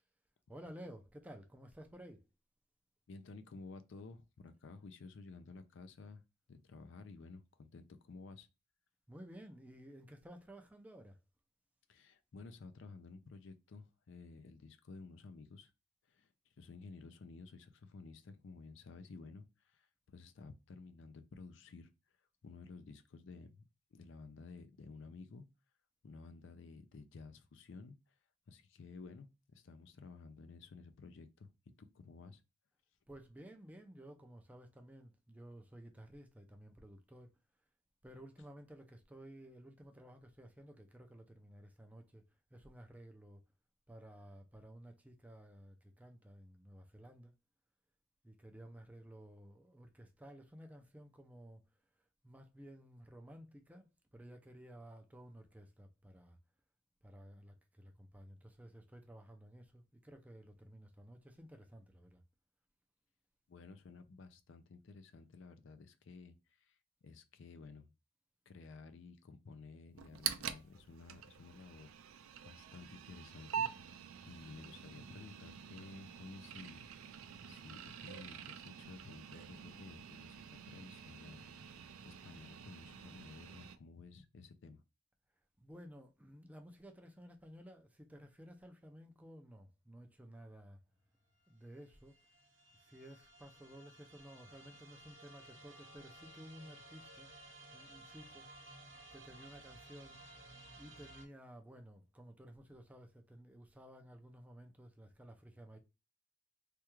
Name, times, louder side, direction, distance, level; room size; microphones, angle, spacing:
voice 1, 0.5-2.2 9.1-11.2 33.1-37.3 38.0-42.2 42.5-43.4 43.9-47.3 48.2-51.6 52.2-56.4 57.0-62.2 85.6-90.8 91.5-92.2 92.7-97.3 97.7-98.5 99.1-100.2 100.8-105.8, equal, 5° right, 0.4 m, -55 dB
voice 2, 3.1-6.2 6.5-8.5 11.9-15.7 16.1-16.3 16.6-21.9 22.4-23.6 23.9-25.4 26.0-28.0 28.5-31.5 31.8-32.4 63.5-66.7 67.0-67.9 68.5-73.7 74.3-76.8 77.5-81.4 82.0-84.8, left 4 dB, 60° left, 0.4 m, -53 dB
sound 1, 70.0-83.8, right 8 dB, 85° right, 0.4 m, -46 dB
sound 2, 91.0-91.1 91.3-101.2, right 2 dB, 65° right, 0.9 m, -57 dB
3.4 x 2.3 x 3.0 m
head